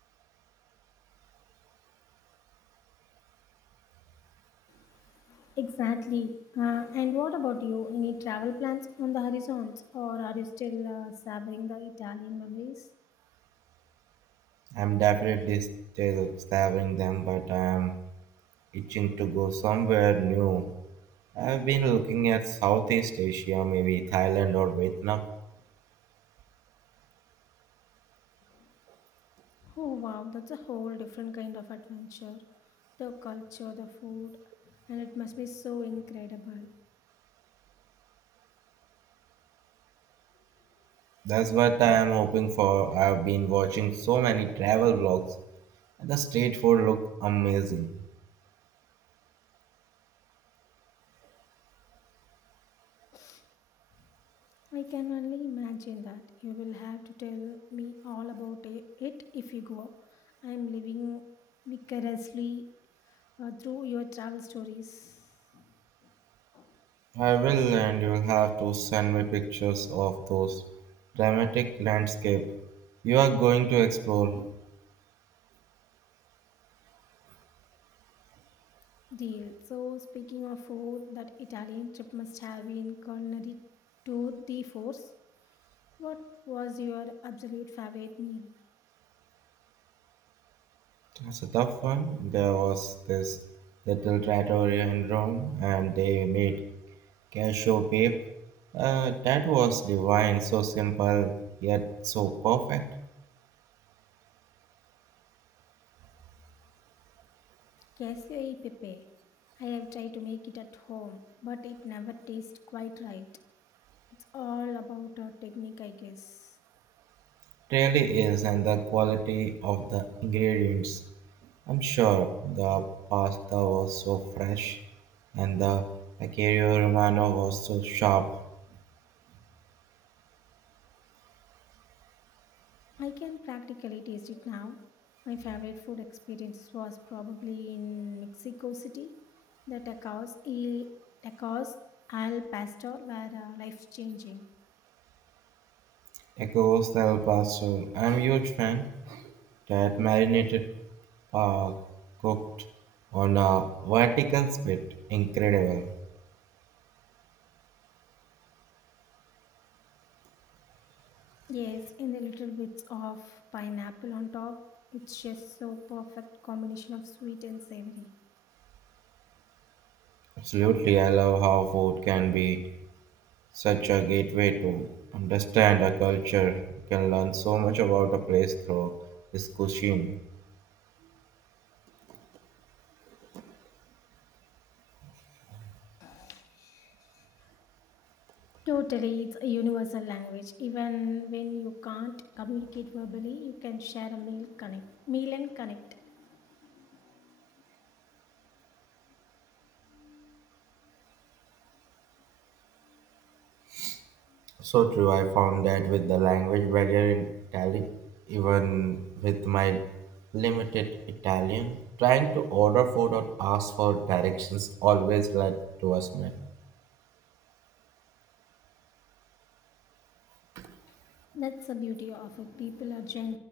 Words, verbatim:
Exactly. Uh, and what about you? Any travel plans on the horizons, or are you still uh, savoring the Italian memories? I'm definitely still savoring them, but I'm itching to go somewhere new. I've been looking at Southeast Asia, maybe Thailand or Vietnam. Oh wow, that's a whole different kind of adventure. The culture, the food, and it must be so incredible. That's what I am hoping for. I've been watching so many travel vlogs, and the street food look amazing. I can only imagine that. You will have to tell me all about i- it if you go. I am living vicariously uh, through your travel stories. I will, and you'll have to send me pictures of those dramatic landscape you are going to explore. Deal. So, speaking of food, that Italian trip must have been culinary tour de force. What was your absolute favorite meal? That's a tough one. There was this little trattoria in Rome, and they made cashew pepe. Uh, that was divine, so simple yet so perfect. Casio e pepe. I have tried to make it at home, but it never tastes quite right. It's all about a technique, I guess. It really is, and the quality of the ingredients. I'm sure the pasta was so fresh, and the Pecorino Romano was so sharp. I can practically taste it now. My favorite food experience was probably in Mexico City. The tacos, e- tacos al pastor were uh, life changing. Tacos del Paso. I'm a huge fan. That marinated uh, cooked on a vertical spit. Incredible. Yes, and the little bits of pineapple on top. It's just so perfect combination of sweet and savory. Absolutely, I love how food can be such a gateway to understand a culture. You can learn so much about a place through its cuisine. Totally, it's a universal language. Even when you can't communicate verbally, you can share a meal connect, meal and connect. So true, I found that with the language barrier in Italy, even with my limited Italian, trying to order food or ask for directions always led to a smell. That's the beauty of it. People are gentle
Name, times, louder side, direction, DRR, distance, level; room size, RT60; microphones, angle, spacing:
voice 1, 5.3-12.9 28.5-28.6 29.6-32.5 33.0-34.4 34.9-36.7 53.1-53.4 54.7-61.3 61.7-62.6 63.4-65.3 65.5-65.6 66.5-66.7 79.1-83.6 84.1-85.1 86.0-88.5 108.0-109.1 109.6-113.3 114.3-116.5 133.0-134.8 135.3-139.2 139.7-140.9 141.2-141.8 142.1-144.5 161.5-164.6 164.9-168.1 186.0-187.2 188.7-197.4 199.9-200.3 221.3-223.4, left 8 dB, 70° left, 8 dB, 2.9 m, -36 dB
voice 2, 14.7-15.7 16.0-18.0 18.7-20.7 21.3-25.2 41.2-45.3 46.0-47.9 67.1-70.6 71.1-72.5 73.0-74.5 91.2-93.4 93.9-96.6 97.3-98.2 98.7-101.3 101.6-102.9 117.7-121.0 121.7-124.8 125.3-125.9 126.2-128.3 146.4-149.3 149.7-150.7 151.3-151.8 152.2-152.4 153.1-154.8 155.1-155.9 170.4-172.6 173.5-176.6 176.9-178.9 179.3-180.2 185.5-185.6 203.7-204.0 204.6-207.9 208.3-209.8 210.3-210.9 211.2-216.4 220.6-220.7, right 10 dB, 80° right, 9 dB, 2.4 m, -26 dB
25.0 x 24.5 x 6.4 m, 0.84 s
supercardioid pair, 60°, 6 cm